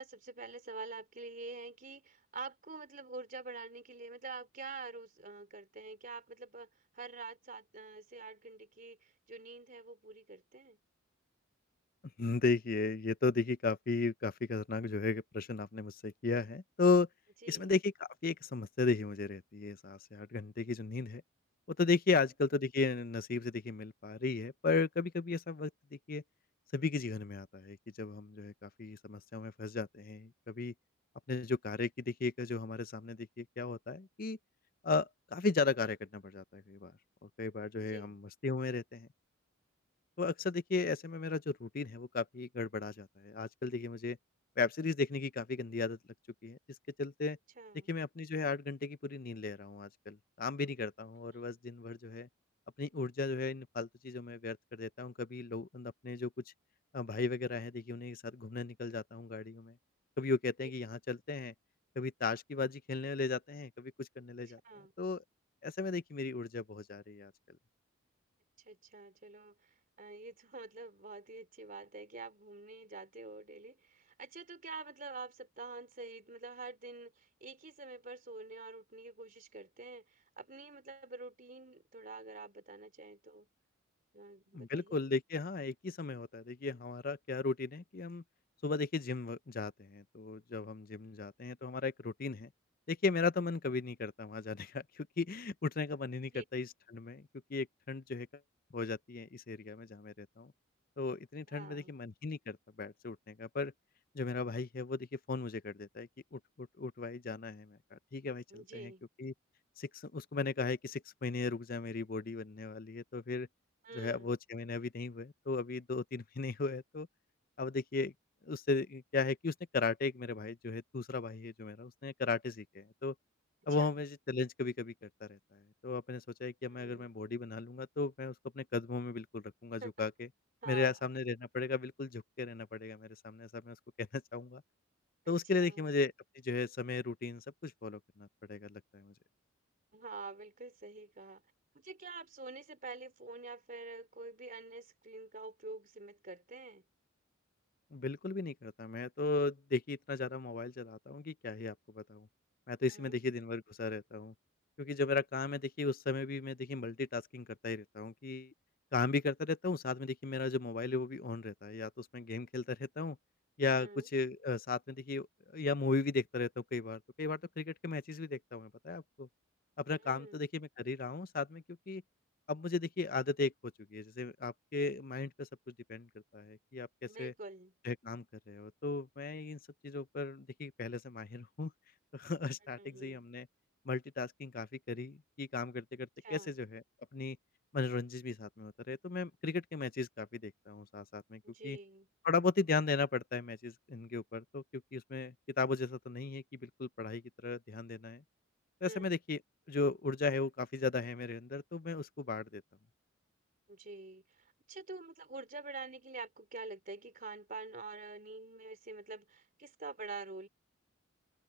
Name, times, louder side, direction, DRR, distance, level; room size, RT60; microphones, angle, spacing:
voice 1, 0.0-6.7 6.9-10.8 17.4-17.7 37.8-38.2 47.6-47.9 64.6-64.9 68.6-69.6 70.0-83.5 84.1-85.0 96.3-96.4 101.5-101.9 108.5-109.0 113.8-114.3 123.8-123.9 126.7-127.1 129.8-130.1 130.6-130.9 135.3-135.9 139.9-141.4 141.8-146.8 152.9-153.2 163.8-164.1 170.0-170.4 177.1-177.7 182.8-183.3 186.2-186.6 191.4-192.1 198.8-199.1 203.7-210.5, right 3 dB, 40° right, 3.6 m, -47 dB
voice 2, 12.2-17.1 17.5-21.2 21.7-26.2 26.7-30.7 31.3-34.4 34.8-36.9 37.4-39.1 40.2-44.2 44.6-46.0 46.4-46.6 47.0-47.4 47.9-52.3 52.8-56.3 56.9-59.7 60.2-61.5 62.0-64.6 65.0-65.2 65.6-67.3 84.5-88.2 88.6-92.5 92.9-98.3 98.7-100.5 101.0-103.7 104.1-108.9 109.2-109.3 109.8-113.5 113.9-117.1 117.6-118.1 118.4-123.1 123.7-130.3 130.7-134.6 135.3-136.1 136.4-139.1 147.9-152.3 152.7-154.3 154.8-158.5 158.9-163.2 163.6-165.3 165.5-169.3 169.8-172.0 172.5-173.5 173.9-175.5 175.9-176.1 176.3-176.9 177.2-177.3 177.8-181.7 182.1-183.5 183.9-186.8 187.1-187.4 187.7-191.8 192.2-198.2 198.8-199.4 199.7-202.6, left 4 dB, 45° left, 0.6 m, -36 dB
open air
head